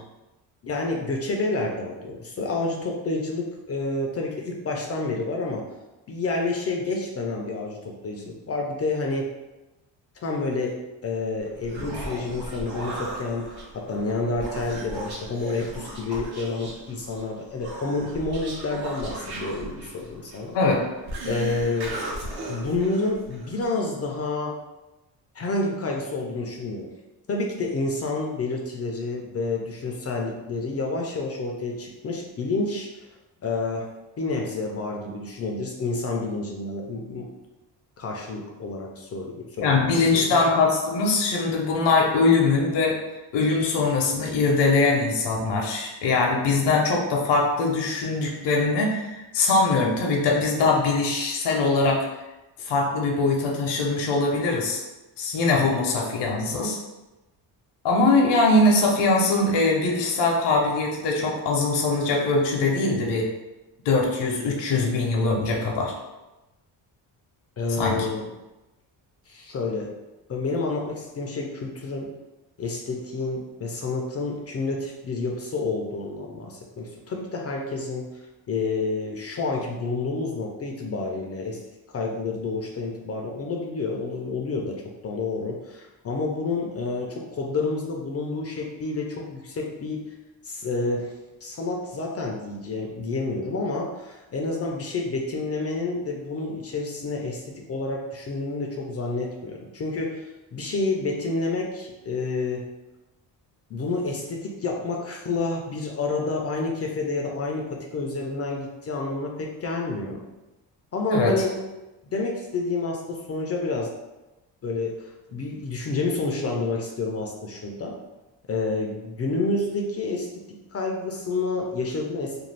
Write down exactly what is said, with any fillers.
Yani göçebeler daha doğrusu. Avcı toplayıcılık e, tabii ki de ilk baştan beri var ama bir yerleşe geçmeden bir avcı toplayıcılık var. Bir de hani tam böyle e, evrim sürecinin sonunda Homo sapien, hatta Neandertal ya da işte Homo erectus gibi dönem insanlardan, evet Homo hominidlerden bahsediyorum bir sorayım sana. Evet. E, bunların biraz daha herhangi bir kaygısı olduğunu düşünmüyorum. Tabii ki de insan belirtileri ve düşünsellikleri yavaş yavaş ortaya çıkmış, bilinç e, bir nebze var gibi düşünebiliriz. İnsan bilincinden karşılık olarak söylüyorum. Yani bilinçten kastımız şimdi bunlar ölümün ve ölüm sonrasını irdeleyen insanlar. Yani bizden çok da farklı düşündüklerini sanmıyorum. Tabii de biz daha bilişsel olarak farklı bir boyuta taşınmış olabiliriz. Yine Homo sapiens'iz. Ama yani yine Sapiens'in e, bilişsel kabiliyeti de çok azımsanacak ölçüde değildi bir dört yüz üç yüz bin yıl önce kadar. Ee, Sanki. Şöyle, benim anlatmak istediğim şey kültürün, estetiğin ve sanatın kümülatif bir yapısı olduğundan bahsetmek istiyorum. Tabii ki de herkesin e, şu anki bulunduğumuz nokta itibariyle estetik kaygıları doğuştan itibaren olabiliyor. Ol- Oluyor da çok da doğru. Ama bunun e, çok kodlarımızda bulunduğu şekliyle çok yüksek bir e, sanat zaten diyeceğim, diyemiyorum ama en azından bir şey betimlemenin de bunun içerisine estetik olarak düşündüğümü de çok zannetmiyorum. Çünkü bir şeyi betimlemek, e, bunu estetik yapmakla bir arada aynı kefede ya da aynı patika üzerinden gittiği anlamına pek gelmiyor. Ama hani Evet. demek istediğim aslında sonuca biraz böyle bir düşüncemi sonuçlandırmak istiyorum aslında şurada. Ee, günümüzdeki estetik kaygısını yaşadığın estetik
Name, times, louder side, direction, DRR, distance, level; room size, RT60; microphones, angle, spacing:
voice 1, 0.6-5.7 6.1-9.3 10.2-20.6 21.2-22.0 22.5-24.6 25.3-26.9 27.3-33.1 33.4-33.9 34.2-37.3 38.0-40.4 67.6-68.3 69.3-69.9 70.3-72.1 72.6-78.1 78.5-81.6 81.9-90.1 90.4-91.1 91.4-102.7 103.7-110.2 110.9-111.6 112.0-113.9 114.6-118.0 118.5-120.4 120.7-122.4, left 3 dB, 35° left, 0 dB, 0.4 m, -29 dB
Human voice, 11.4-23.6, right 1 dB, 60° right, 0.9 m, -37 dB
voice 2, 20.5-20.8 39.6-43.0 43.3-52.1 52.6-54.8 55.2-56.8 57.8-63.3 63.8-65.9 67.8-68.0 111.1-111.3, left 3 dB, 70° left, -1 dB, 0.7 m, -22 dB
2.5 x 2.3 x 3.2 m, 1.0 s
cardioid pair, 100°, 43 cm